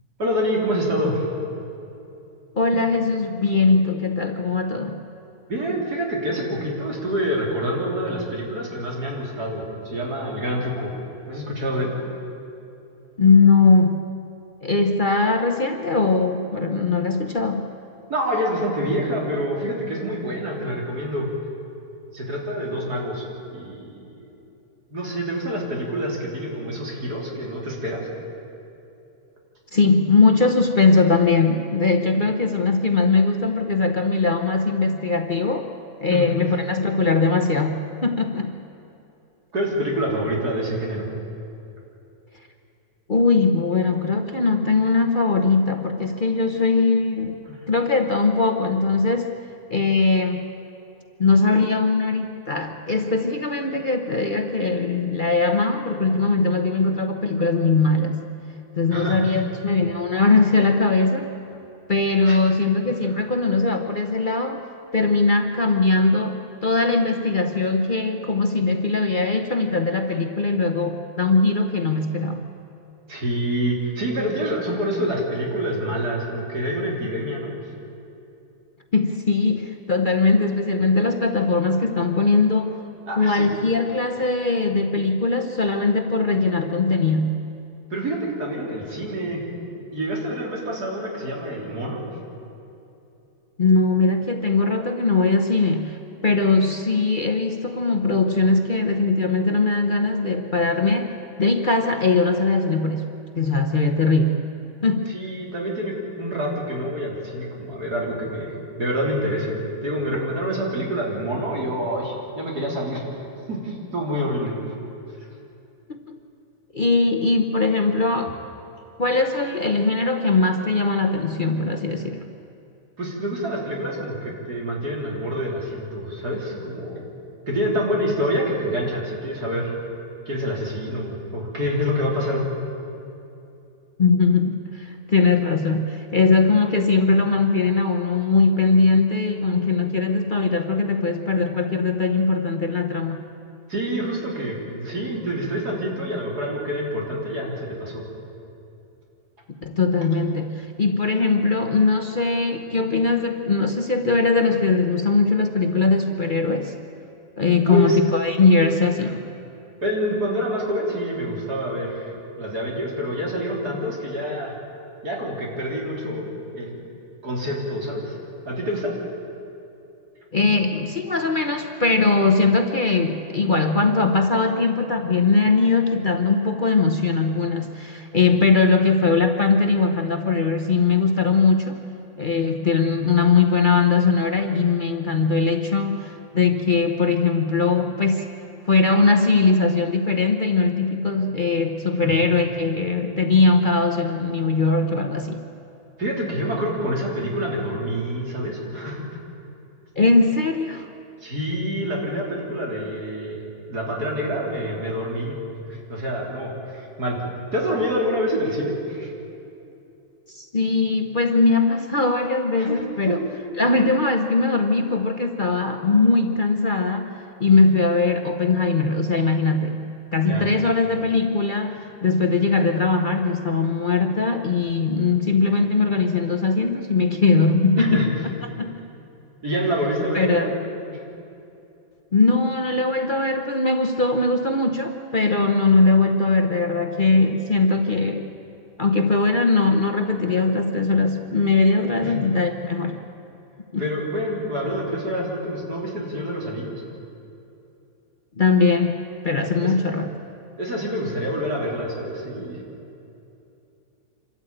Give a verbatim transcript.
Hola Dani, ¿cómo has estado? Hola Jesús, bien, ¿y tú qué tal? ¿Cómo va todo? Bien, fíjate que hace poquito estuve recordando una de las películas que más me han gustado. Se llama El Gran Truco. ¿Has escuchado de él? No, ¿está reciente o bueno, no la he escuchado? No, ya es bastante vieja, pero fíjate que es muy buena, te la recomiendo. Se trata de dos magos y... No sé, ¿te gustan las películas que tienen como esos giros que no te esperas? Sí, mucho suspenso también. De hecho, creo que son las que más me gustan porque sacan mi lado más investigativo. Eh, me Ujú. ponen a especular demasiado. ¿Cuál es tu película favorita de ese género? Uy, bueno, creo que no tengo una favorita porque es que yo soy, creo que de todo un poco, entonces eh, no sabría una ahorita específicamente que te diga que la he amado porque últimamente más bien me he encontrado con películas muy malas. Entonces no sabría si me viene una ahora hacia la cabeza, pero siento que siempre cuando uno se va por ese lado termina cambiando toda la investigación que como cinéfila había hecho a mitad de la película y luego da un giro que no me esperaba. Sí, sí, pero tienes razón con eso de las películas malas, como que hay una epidemia, ¿no? Sí, totalmente, especialmente las plataformas que están poniendo Ah, sí. cualquier clase de, de películas solamente por rellenar contenido. Pero fíjate que también en el cine. ¿Llegaste a ver el mes pasado una que se llama El Mono? No, mira que tengo rato que no voy al cine, pero sí he visto como producciones que definitivamente no me dan ganas de pararme de mi casa e ir a una sala de cine por eso. O sea, se ve terrible. Sí, también tiene un rato que no voy al cine como a ver algo que me, de verdad me interese. Digo, me recomendaron esa película del mono y yo, ay, ya me quería salir. Estuvo muy horrible. Y, y por ejemplo, ¿cuál es el, el género que más te llama la atención, por así decirlo? Pues me gustan las películas como que te mantienen al borde del asiento, ¿sabes? Como que tienen tan buena historia que te enganchan si quieres saber quién es el asesino o qué es lo que va a pasar. Tienes razón. Eso como que siempre lo mantienen a uno muy pendiente y como que no quieres despabilar porque te puedes perder cualquier detalle importante en la trama. Sí, justo que sí, te distraes tantito y a lo mejor algo que era importante ya se te pasó. Totalmente. Y por ejemplo, no sé qué opinas de, no sé si tú eres de los que les gustan mucho las películas de superhéroes, eh, como Pues tipo Avengers y así. el- cuando era más joven sí me gustaba ver las de Avengers, pero ya salieron tantas que ya, ya como que perdí mucho el concepto, ¿sabes? ¿A ti te gustan? Eh, sí, más o menos, pero siento que igual cuando ha pasado el tiempo también le han ido quitando un poco de emoción algunas. Eh, pero lo que fue Black Panther y Wakanda Forever sí me gustaron mucho. Eh, tienen una muy buena banda sonora y me encantó el hecho de que, por ejemplo, pues fuera una civilización diferente y no el típico eh, superhéroe que tenía un caos en New York o algo así. Fíjate que yo me acuerdo que con esa película me dormí, ¿sabes? ¿En serio? Sí, la primera película de La Pantera Negra me, me dormí. O sea, no, mal. ¿Te has dormido alguna vez en el cine? Sí, pues me ha pasado varias veces, pero la última vez que me dormí fue porque estaba muy cansada y me fui a ver Oppenheimer. O sea, imagínate, casi Ya. tres horas de película. Después de llegar de trabajar, yo estaba muerta y mm, simplemente me organicé en dos asientos y me quedé dormida. ¿Y ya no la volviste a ver Pero nunca? no, no le he vuelto a ver, pues me gustó, me gustó mucho, pero no, no le he vuelto a ver. De verdad que siento que, aunque fue buena, no, no repetiría otras tres horas. Me vería otra vez en Titanic mejor. Pero, bueno, hablando de tres horas, ¿no, te gustó- no viste El Señor de los Anillos? También, pero hace Es, mucho rato. esa sí me gustaría volver a verla, ¿sabes? Sí.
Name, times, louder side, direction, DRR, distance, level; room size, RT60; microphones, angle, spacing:
voice 1, 0.2-1.3 5.5-10.9 11.3-11.9 18.1-21.3 22.1-23.2 23.5-24.0 24.9-28.0 36.1-36.2 39.5-41.1 47.5-47.6 58.9-59.4 62.3-62.4 73.1-77.5 83.1-83.5 87.9-89.4 89.9-92.0 105.1-113.0 113.5-114.5 123.0-127.0 127.5-129.7 130.3-132.4 143.7-148.0 157.7-158.0 159.8-162.1 162.4-164.5 165.0-166.2 166.5-166.7 167.2-168.2 168.5-168.9 192.0-192.1 196.0-199.1 201.2-203.4 203.7-205.4 205.7-207.2 207.5-209.1 212.6-212.8 213.1-213.2 220.2-220.5 227.7-228.1 229.4-230.5 230.9-231.0 242.0-242.2 243.8-246.7 249.6-249.8 250.6-252.6, equal, 75° right, -2 dB, 4.1 m, -26 dB
voice 2, 2.5-5.0 13.2-14.1 14.6-17.7 29.7-35.7 36.0-38.6 43.1-47.4 47.7-49.3 49.7-50.5 51.2-58.2 58.7-61.3 61.9-64.6 64.9-72.5 78.9-82.8 83.2-87.4 93.6-101.1 101.4-103.1 103.3-104.4 104.8-105.1 115.9-116.2 116.7-118.4 119.0-122.3 134.0-143.2 149.6-156.7 157.4-159.2 170.3-181.8 182.2-188.3 188.7-195.4 200.0-200.9 210.3-213.2 213.6-219.8 220.1-228.1 228.6-228.8 230.1-230.5 232.1-238.3 238.8-243.0 243.7-243.9 248.4-250.1, left 3 dB, 35° left, 4 dB, 1.0 m, -20 dB
26.0 x 13.0 x 8.9 m, 2.8 s
omnidirectional pair, 1.7 m